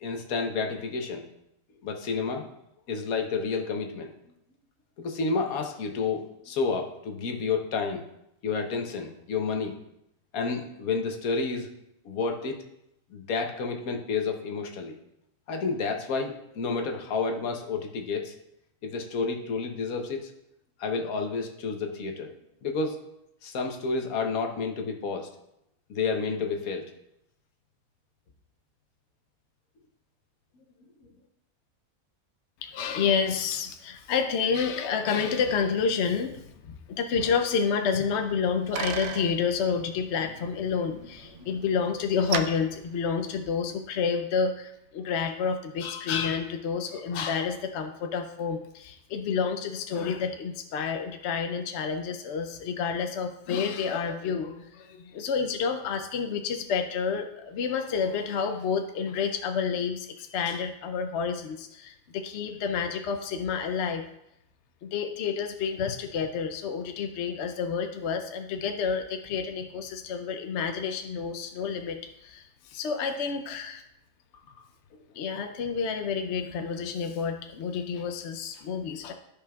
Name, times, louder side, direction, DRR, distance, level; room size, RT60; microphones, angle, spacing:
voice 1, 0.0-1.2 1.8-2.5 2.9-4.1 5.0-8.0 8.4-9.8 10.3-11.7 12.0-12.6 13.1-14.9 15.5-18.3 18.8-20.3 20.8-22.3 22.6-23.0 23.4-25.3 25.9-26.8, left 4 dB, 90° left, 3 dB, 1.3 m, -30 dB
voice 2, 32.6-64.1 64.8-73.8 75.1-79.1, left 6 dB, 60° left, 6 dB, 0.8 m, -29 dB
Bicycle, 38.1-43.8, right 7 dB, 80° right, 1.0 m, -39 dB
13.0 x 5.0 x 2.3 m, 0.82 s
omnidirectional pair, 1.4 m